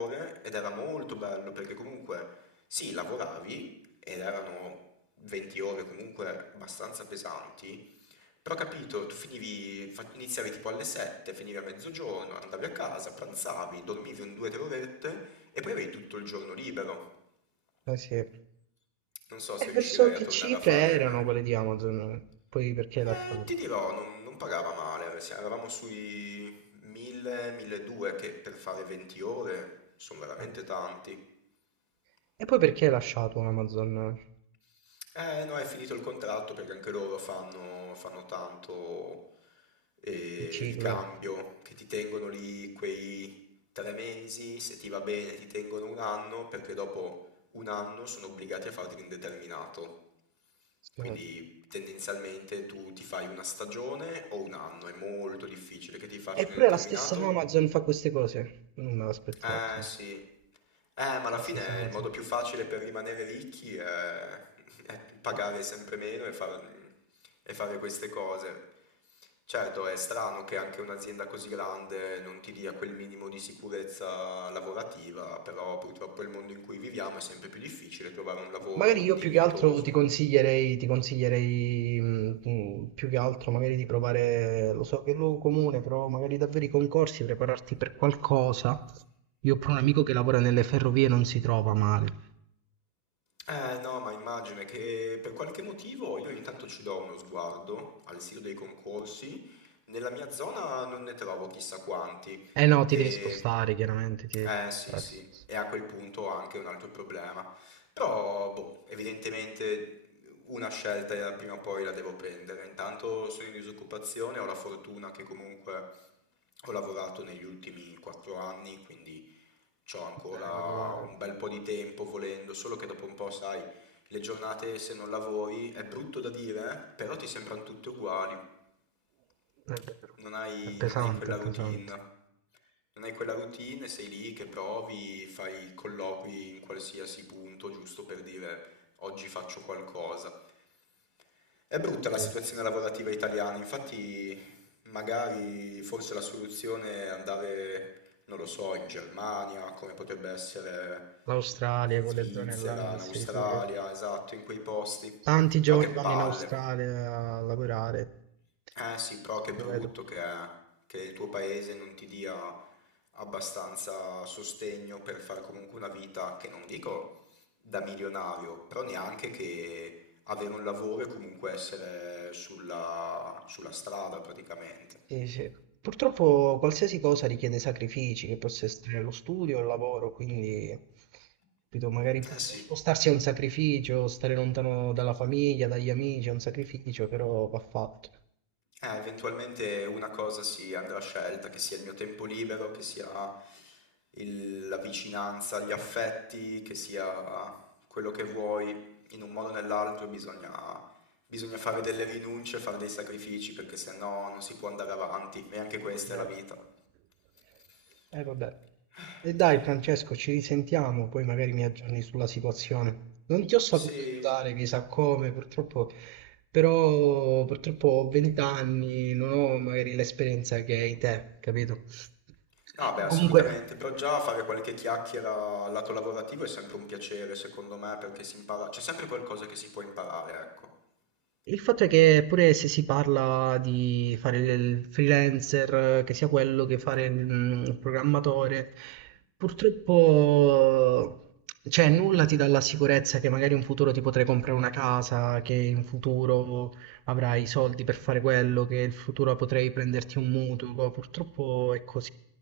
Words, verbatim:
ed era molto bello perché comunque sì, lavoravi ed erano venti ore comunque abbastanza pesanti, però capito, tu finivi, fa- iniziavi tipo alle sette, finivi a mezzogiorno, andavi a casa, pranzavi, dormivi un due o tre orette e poi avevi tutto il giorno libero. Eh sì. Non so se E verso riuscirei a che tornare a cifre erano quelle fare. di Amazon? Poi perché l'ha Eh, fatto? ti dirò, non, non pagava male, se- eravamo sui mille, milleduecento che per fare venti ore sono veramente tanti. E poi perché hai lasciato Amazon? Eh no, è finito il contratto perché anche loro fanno, fanno tanto Il eh, ciclo? ricambio, che ti tengono lì quei tre mesi, se ti va bene ti tengono un anno, perché dopo un anno sono obbligati a farti l'indeterminato. Sì. Quindi tendenzialmente tu ti fai una stagione o un anno, è molto difficile che ti facciano Eppure la stessa l'indeterminato. Amazon fa queste cose. Non me l'aspettavo. Eh sì, eh, ma alla La fine stessa il Amazon. modo più facile per rimanere ricchi è, è pagare sempre meno e far- e fare queste cose. Certo, è strano che anche un'azienda così grande non ti dia quel minimo di sicurezza lavorativa, però purtroppo il mondo in cui viviamo è sempre più difficile trovare un Magari lavoro io più che altro ti dignitoso. consiglierei, ti consiglierei mm, mm, più che altro magari di provare, lo so che è luogo comune, però magari davvero i concorsi, prepararti per qualcosa. Io ho pure un amico che lavora nelle ferrovie e non si trova male. Eh no, ma immagino che per qualche motivo io ogni tanto ci do uno sguardo al sito dei concorsi. Nella mia zona non ne trovo chissà quanti. Eh no, ti devi E, spostare, chiaramente, ti devi eh sì, spostare. sì, e a quel punto anche un altro problema. Però, boh, evidentemente una scelta prima o poi la devo prendere. Intanto sono in disoccupazione, ho la fortuna che comunque ho lavorato negli ultimi quattro anni, quindi ho Eh, meno ancora male. un bel po' di tempo volendo, solo che dopo un po', sai, le giornate se non lavori è brutto da dire, eh, però ti sembrano tutte uguali. È vero. Non È hai, non hai pesante, è quella routine. pesante. Non hai quella routine, sei lì che provi, fai colloqui in qualsiasi punto, giusto per dire oggi faccio qualcosa. È brutta la Sì. situazione lavorativa italiana, infatti magari forse la soluzione è andare, non lo so, in Germania, come potrebbe essere L'Australia, in quelle zone là, Svizzera, in sì, sì. Australia, esatto, in quei posti. Tanti Però che giovani vanno in palle. Australia a lavorare. Eh sì, però che Lo vedo. brutto che è che il tuo paese non ti dia abbastanza sostegno per fare comunque una vita che non dico da milionario, però neanche che avere un lavoro e comunque essere sulla, sulla strada praticamente. Sì, sì. Purtroppo qualsiasi cosa richiede sacrifici, che possa essere lo studio o il lavoro, quindi capito, magari Eh sì, spostarsi è un sacrificio, stare lontano dalla famiglia, dagli amici è un sacrificio, però va fatto. eh, eventualmente una cosa sì, andrà scelta, che sia il mio tempo libero, che sia il- la vicinanza, gli affetti, che sia quello che vuoi, in un modo o nell'altro bisogna, bisogna fare delle rinunce, fare dei sacrifici, perché sennò non si può andare avanti, e anche questa è la Eh, vita. eh, vabbè. E dai Francesco, ci risentiamo, poi magari mi aggiorni sulla situazione. Non ti ho saputo Sì, aiutare chissà come, purtroppo, però purtroppo ho venti anni, non ho magari l'esperienza che hai te, capito? no, beh, Comunque, assolutamente, però già fare qualche chiacchiera al lato lavorativo è sempre un piacere, secondo me, perché si impara, c'è sempre qualcosa che si può imparare, ecco. il fatto è che pure se si parla di fare il freelancer, che sia quello che fare il, il programmatore, purtroppo cioè, nulla ti dà la sicurezza che magari in futuro ti potrai comprare una casa, che in futuro avrai i soldi per fare quello, che in futuro potrai prenderti un mutuo. Purtroppo è così.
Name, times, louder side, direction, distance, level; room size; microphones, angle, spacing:
voice 1, 0.0-3.7 4.1-4.7 5.2-17.0 19.3-21.2 23.0-29.7 30.0-31.2 34.9-39.2 40.0-43.3 43.8-47.2 47.5-49.9 51.0-51.5 51.7-57.3 59.4-60.2 61.0-66.9 67.5-68.6 69.2-79.9 93.5-102.6 102.9-103.4 104.4-105.2 105.5-109.8 110.2-116.1 116.6-119.4 119.9-128.4 130.2-132.0 133.0-140.3 141.7-144.6 144.8-147.9 148.3-151.0 151.9-155.1 155.7-156.5 158.7-160.5 160.9-162.5 163.1-167.0 167.6-169.9 170.3-174.9 182.2-182.6 188.8-193.9 194.2-197.5 197.9-198.8 199.1-200.8 201.3-206.6 207.7-207.9 208.9-209.3 213.7-214.3 222.8-230.7, left 4 dB, 55° left, 2.3 m, -37 dB
voice 2, 17.9-18.2 19.6-22.2 22.5-23.4 32.4-34.2 40.5-41.0 51.0-51.2 56.4-58.5 58.8-59.2 59.5-59.6 78.8-88.9 89.4-92.1 102.6-104.5 104.9-105.0 120.3-121.1 129.7-129.8 130.8-131.8 142.2-142.3 151.3-153.6 155.3-158.1 159.6-159.8 175.1-175.5 175.8-180.8 181.7-182.4 182.7-187.9 206.1-206.3 208.1-208.5 209.2-213.0 213.3-213.9 214.2-222.1 223.1-223.5 231.5-239.1 239.4-241.2 241.7-252.1, right 16 dB, 45° right, 0.3 m, -26 dB
21.5 x 11.0 x 2.5 m
figure-of-eight pair, 90°, 0 cm